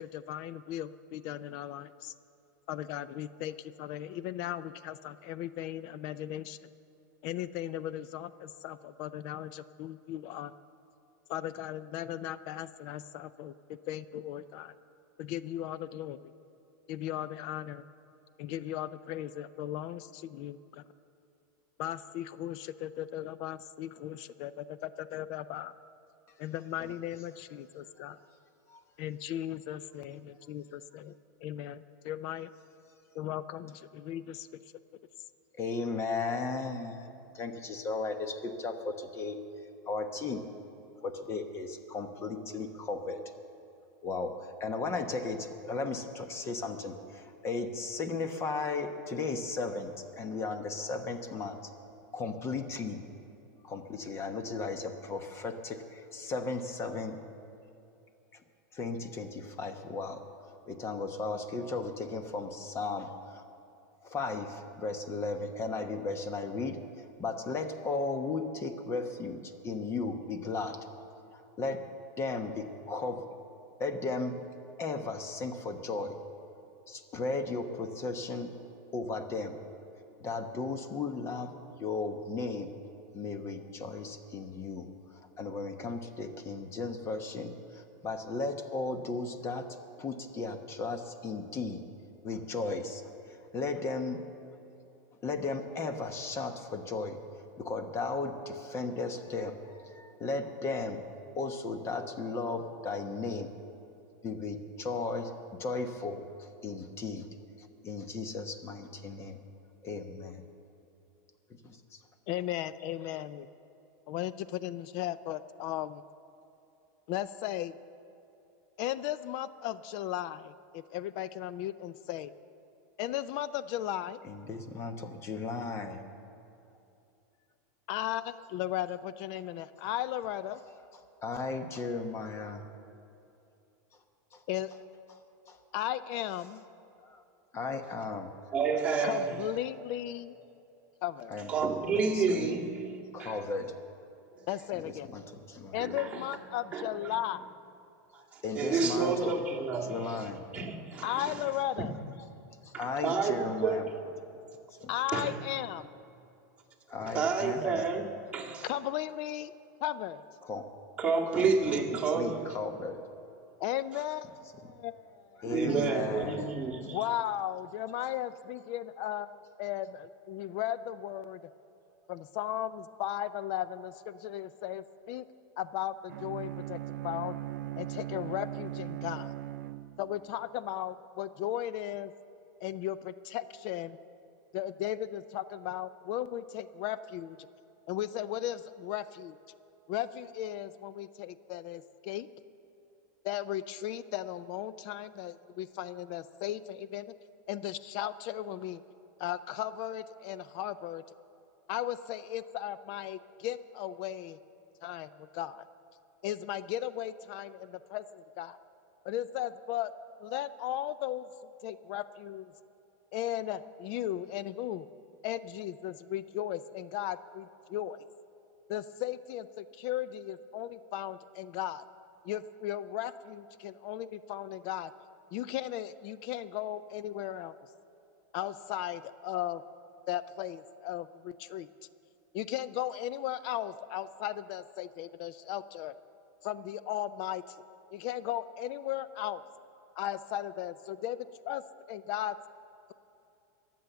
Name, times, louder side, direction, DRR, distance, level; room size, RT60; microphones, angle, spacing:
voice 1, 0.0-2.1 2.7-6.6 7.2-10.5 11.3-13.5 13.9-14.7 15.2-16.3 16.9-17.8 18.4-20.8 21.8-25.7 26.4-28.2 29.0-31.1 31.4-32.5 33.1-34.5 112.3-113.5 114.1-116.0 117.1-117.7 118.8-122.3 123.0-124.2 127.9-130.6 134.5-134.7 135.7-136.6 139.0-140.3 141.0-141.3 144.5-145.1 145.7-147.4 151.0-151.9 154.9-155.9 158.7-159.5 159.8-160.2 163.6-165.4 166.9-171.4 172.1-175.2 175.6-176.8 177.0-177.4 177.8-179.3 180.0-182.1 182.6-184.0 184.5-187.4 187.9-189.4 189.9-192.3 193.2-197.1 197.5-198.8 199.2-201.0 201.7-204.4 204.8-205.6 206.2-208.6 209.0-209.9 210.2-211.3 211.6-212.5 213.1-214.9 215.2-218.0 218.7-221.8 222.2-224.9 225.3-227.6 228.3-229.6 230.1-231.7 232.3-235.9 236.4-237.6 237.9-239.4 240.0-241.2 241.4-241.6 241.9-242.4, left 12 dB, 50° left, 16 dB, 0.4 m, -36 dB
voice 2, 35.5-39.4 39.8-40.4 41.0-43.2 44.0-51.7 52.1-53.0 53.6-57.2 58.3-58.4 58.7-63.4 64.0-70.8 71.3-71.8 72.2-73.2 73.8-74.4 74.8-76.2 76.9-78.5 78.9-79.6 80.2-81.5 81.8-82.7 83.1-84.9 85.1-89.7 90.0-91.8 92.2-94.2 95.2-97.2 97.6-101.0 101.3-103.5 104.2-105.3 105.6-107.3 107.6-109.4 109.8-110.4 111.5-112.0 112.8-113.2 124.2-126.1 131.2-132.7 134.3-134.4 135.1-135.2 135.5-135.6 137.0-137.2 137.5-138.3 141.3-142.6 143.1-143.7 144.8-145.8 148.1-149.3 149.9-150.4 152.6-153.9 154.7-154.9 156.9-157.9 160.4-160.7 161.3-161.9 162.1-163.0 165.4-166.6, left 3 dB, 25° left, 7 dB, 1.2 m, -36 dB
voice 3, 138.5-139.5 141.5-142.9 143.2-143.4 144.3-144.6 145.8-146.4 146.7-147.2 148.1-151.5 151.8-151.9 152.7-154.0 155.1-155.4 157.0-158.1 158.3-158.7 161.0-162.5 165.5-167.0, right 5 dB, 15° right, -4 dB, 2.0 m, -30 dB
Bowed string instrument, 176.1-180.3, right 15 dB, 80° right, 0.5 m, -39 dB
22.0 x 7.7 x 6.9 m, 2.7 s
supercardioid pair, 140°, 10 cm